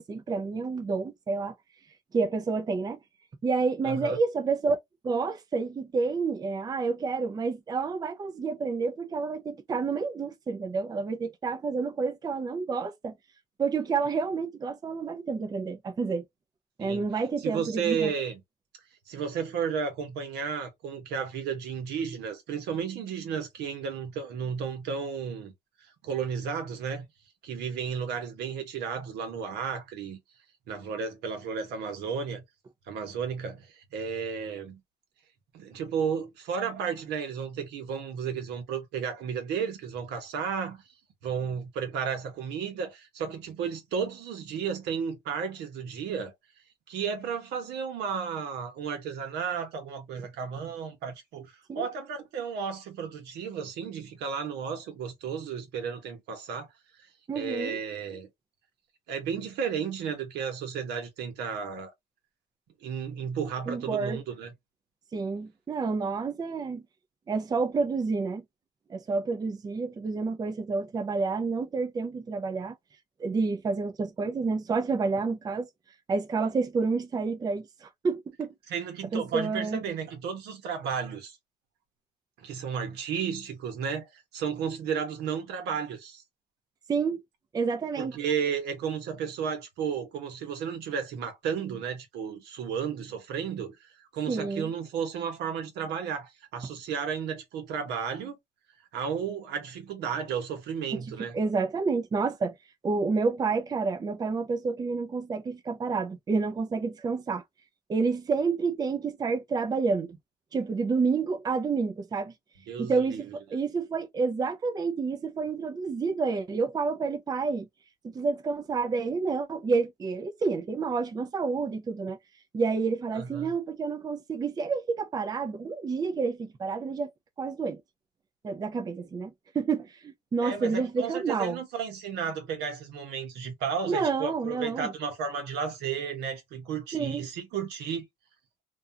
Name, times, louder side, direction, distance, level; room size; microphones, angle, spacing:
voice 1, 0.0-1.5 2.1-3.0 3.4-4.8 5.0-13.1 13.6-16.2 16.8-18.1 51.7-51.9 57.3-57.8 63.7-64.2 65.1-66.8 67.3-68.4 68.9-72.7 73.2-75.7 76.1-78.5 79.1-79.8 86.9-87.2 87.5-88.1 94.3-94.7 101.3-102.5 102.8-107.4 107.9-110.2 110.5-112.3 112.8-117.7 118.0-122.2 122.5-127.1 127.4-127.8 128.4-131.6 133.8-134.9 136.9-137.3, right 4 dB, 25° right, 0.4 m, -29 dB
voice 2, 3.8-4.2 16.8-17.1 17.4-18.4 19.1-25.5 26.0-27.1 27.4-30.2 30.7-32.4 32.9-34.8 35.5-40.8 41.2-46.3 46.9-56.7 57.3-58.3 59.1-61.9 62.8-64.5 78.7-81.4 82.4-86.2 88.0-98.4 98.9-101.4 112.7-113.2 123.1-123.5 130.4-138.0, right 6 dB, 80° right, 1.0 m, -33 dB
2.5 x 2.3 x 2.6 m
cardioid pair, 110°, 17 cm